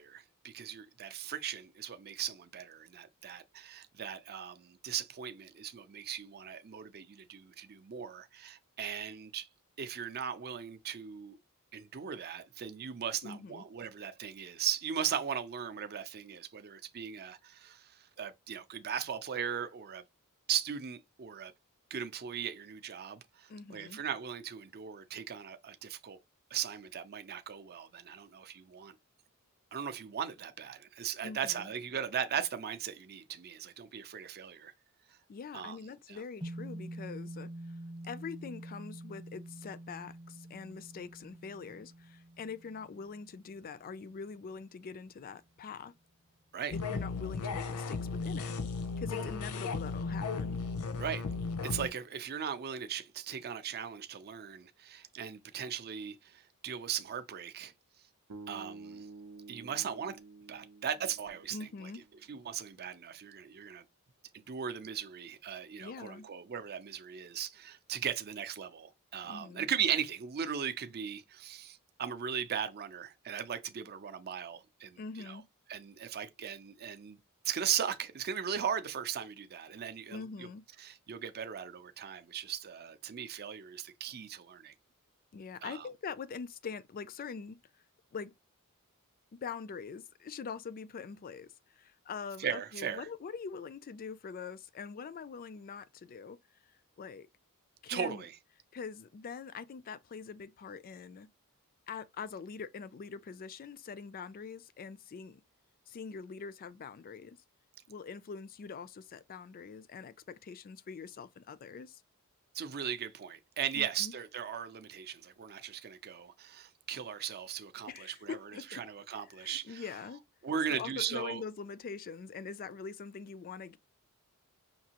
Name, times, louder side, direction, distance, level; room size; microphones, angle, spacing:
voice 1, 0.0-9.5 9.8-11.4 11.7-20.0 20.5-21.5 21.9-26.2 26.5-28.9 29.7-34.7 35.5-35.8 36.1-36.2 46.5-46.7 51.0-51.2 51.6-57.7 58.5-59.1 59.5-60.1 60.5-61.7 62.3-63.8 64.3-75.0 75.3-75.4 75.7-77.2 77.4-80.5 80.8-84.7 85.6-85.9 92.4-93.1 97.9-98.3 112.5-119.8 120.4-121.4, right 8 dB, 45° right, 0.5 m, -38 dB
voice 2, 13.2-13.6 23.5-24.0 31.2-31.7 35.3-37.5 38.0-45.9 46.9-48.5 49.0-50.6 61.5-62.0 65.8-66.3 69.2-69.7 75.0-75.4 80.1-80.6 85.3-87.6 88.1-88.3 89.3-96.4 97.0-97.3 97.8-98.2 98.7-101.3 101.9-105.4 105.9-107.4 107.9-112.0 113.7-114.1 117.9-118.8 119.4-120.2 120.7-123.8, left 5 dB, 40° left, 0.3 m, -44 dB
sound 1, 36.4-44.9, right 1 dB, 20° right, 0.8 m, -47 dB
sound 2, 46.7-51.9, left 4 dB, 85° left, 0.6 m, -35 dB
sound 3, 58.3-62.5, right 3 dB, 90° right, 0.7 m, -50 dB
5.9 x 2.6 x 2.9 m
head